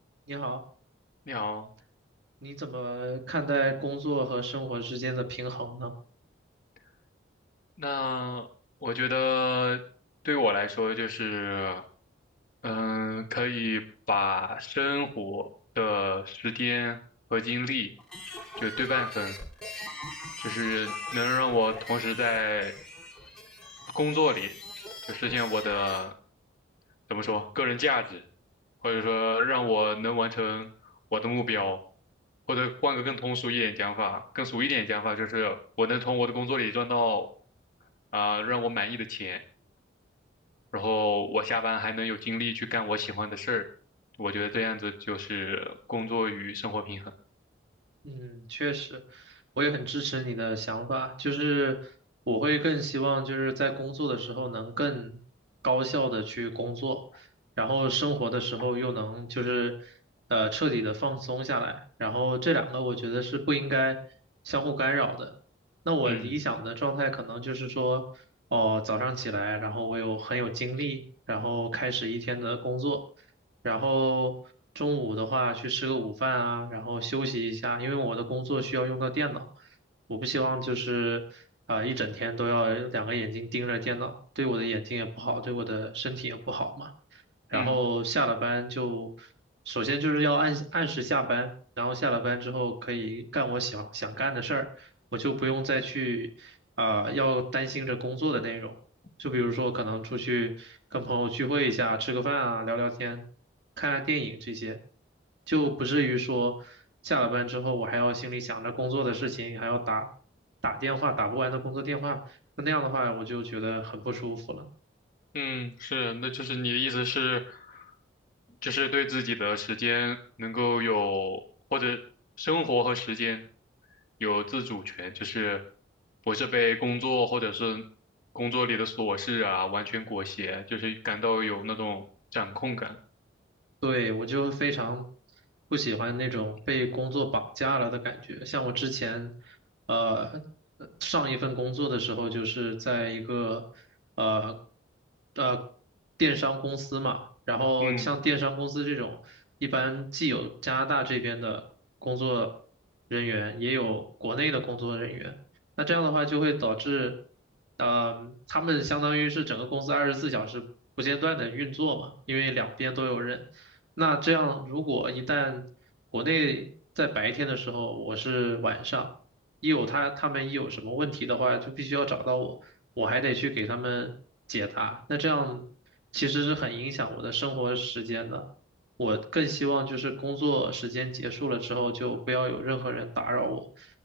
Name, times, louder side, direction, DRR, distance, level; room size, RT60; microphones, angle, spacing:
voice 1, 0.3-0.6 2.4-5.9 48.0-51.9 52.3-55.2 55.6-57.3 57.6-59.9 60.3-64.0 64.5-65.3 65.9-68.0 68.5-73.0 73.6-74.3 74.8-79.5 80.1-81.4 81.7-86.9 87.5-89.3 89.7-98.7 99.2-103.2 103.8-104.8 105.5-106.8 107.0-110.1 110.6-112.2 112.6-114.7 133.8-135.0 135.7-139.5 139.9-140.4 141.0-143.6 144.2-144.6 145.4-145.6 146.2-151.6 152.0-152.5 153.1-155.3 155.8-157.1 157.8-160.6 161.0-163.7 164.0-165.6 166.1-166.7 167.0-169.1 169.6-172.5 173.0-174.1 174.5-175.7 176.1-178.5 179.0-183.9, right 2 dB, 65° right, 5 dB, 1.8 m, -29 dB
voice 2, 1.3-1.7 7.8-8.5 8.8-9.8 10.2-11.8 12.6-15.5 15.7-17.0 17.3-17.9 18.6-19.4 20.4-22.7 23.9-24.6 25.1-26.1 27.1-28.2 28.8-30.7 31.1-31.8 32.5-37.3 38.1-39.4 40.7-43.7 44.2-47.1 66.0-66.3 87.5-87.8 115.3-117.9 118.6-121.4 121.7-122.0 122.4-123.4 124.2-125.6 126.3-127.8 128.3-132.0 132.3-133.0 147.8-148.1, left 3 dB, 45° left, 3 dB, 1.4 m, -29 dB
sound 1, 18.0-26.0, left 2 dB, 5° left, 2.7 m, -41 dB
27.0 x 11.0 x 2.4 m, 0.43 s
head